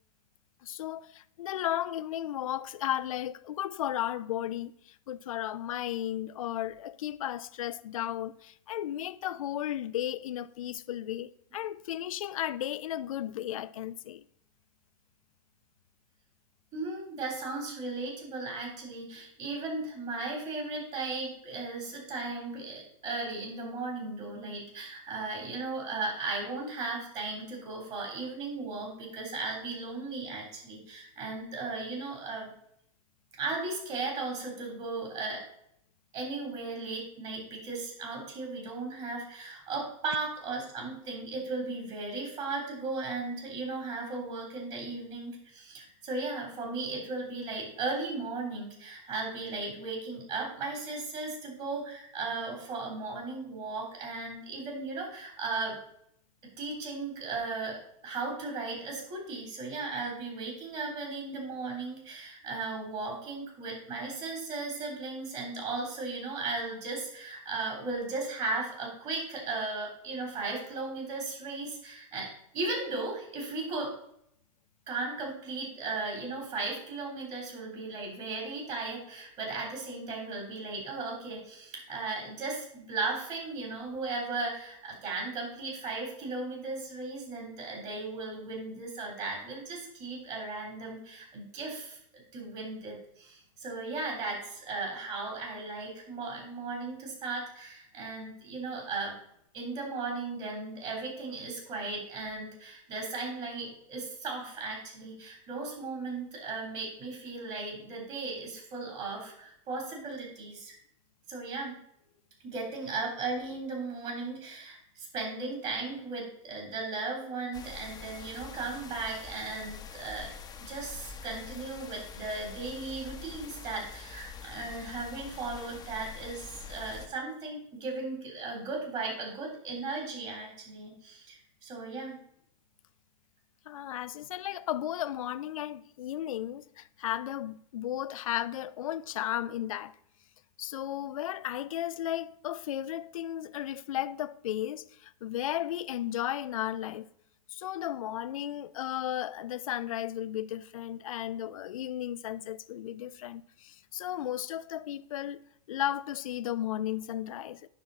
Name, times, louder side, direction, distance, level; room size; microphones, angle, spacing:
voice 1, 0.6-14.3 133.7-140.0 140.6-147.1 147.5-155.4 155.7-157.7, left 12 dB, 85° left, 0.5 m, -34 dB
voice 2, 16.7-32.5 33.4-35.4 36.1-55.8 56.6-73.9 74.9-99.1 99.5-110.7 111.3-111.8 112.4-120.3 120.6-132.2, right 3 dB, 40° right, 3.6 m, -36 dB
sound 1, 117.5-127.1, left 6 dB, 20° left, 0.9 m, -45 dB
9.7 x 5.9 x 4.1 m
hypercardioid pair, 120°, 17 cm